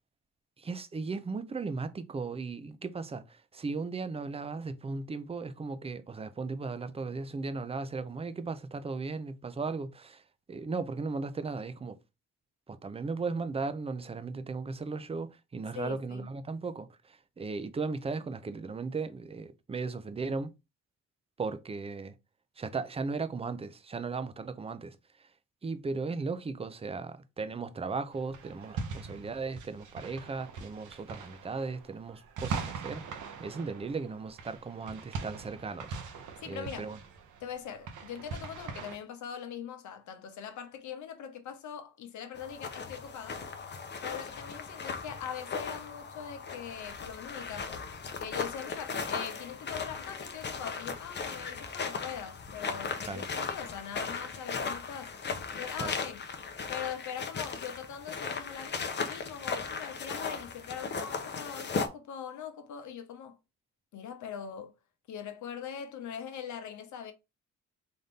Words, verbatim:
Y es, y es muy problemático. ¿Y qué pasa? Si un día no hablabas, después de un tiempo, es como que, o sea, después de un tiempo de hablar todos los días, si un día no hablabas, era como, eh, ¿qué pasa? ¿Está todo bien? ¿Pasó algo? "Eh, no, ¿por qué no mandaste nada?" Y es como, pues también me puedes mandar, no necesariamente tengo que hacerlo yo, y no es Sí, raro que no lo sí. haga tampoco. Eh, y tuve amistades con las que literalmente eh, medio se ofendieron porque ya está, ya no era como antes, ya no hablábamos tanto como antes. Y pero es lógico, o sea, tenemos trabajos, tenemos responsabilidades, tenemos parejas, tenemos otras amistades, tenemos cosas que hacer. Es entendible que no vamos a estar como antes tan cercanos. Sí, pero Eh, mira, pero bueno, te voy a decir algo. Yo entiendo tu punto porque también me ha pasado lo mismo, o sea, tanto sé la parte que yo, mira, pero ¿qué pasó? Y sé la persona que diga, estoy ocupada. Pero lo que también siento es que a veces era mucho de que, por lo menos en mi caso, que yo decía, mira, eh, tienes que saber, no, que estoy ocupado. Y yo, ah, bueno, me dices cuando puedas, pero ¿qué claro, quieres decir? O sea, nada más saber cómo estás. Y yo, ah, ok. Pero espera como yo tratando de ser como la misma, o mira, decía la Mary, y siempre era, no, no, estoy ocupado, no ocupado. Y yo como, mira, pero que yo recuerde, tú no eres la reina Isabel.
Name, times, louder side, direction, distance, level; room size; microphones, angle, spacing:
voice 1, 0.6-10.2 10.5-12.0 12.7-20.5 21.4-22.1 22.6-25.0 25.6-35.9 36.5-37.0 53.1-53.2 55.8-55.9, right 4 dB, 20° right, 0.5 m, -36 dB
voice 2, 15.7-16.3 36.4-36.9 37.4-43.4 44.0-47.8 48.2-55.2 55.6-56.2 56.7-63.4 63.9-64.7 65.1-67.1, left 8 dB, 75° left, 0.8 m, -42 dB
sound 1, 28.1-39.0, right 5 dB, 80° right, 0.9 m, -42 dB
sound 2, 42.3-61.9, left 5 dB, 35° left, 0.7 m, -37 dB
4.0 x 2.6 x 3.5 m
cardioid pair, 90°, 30 cm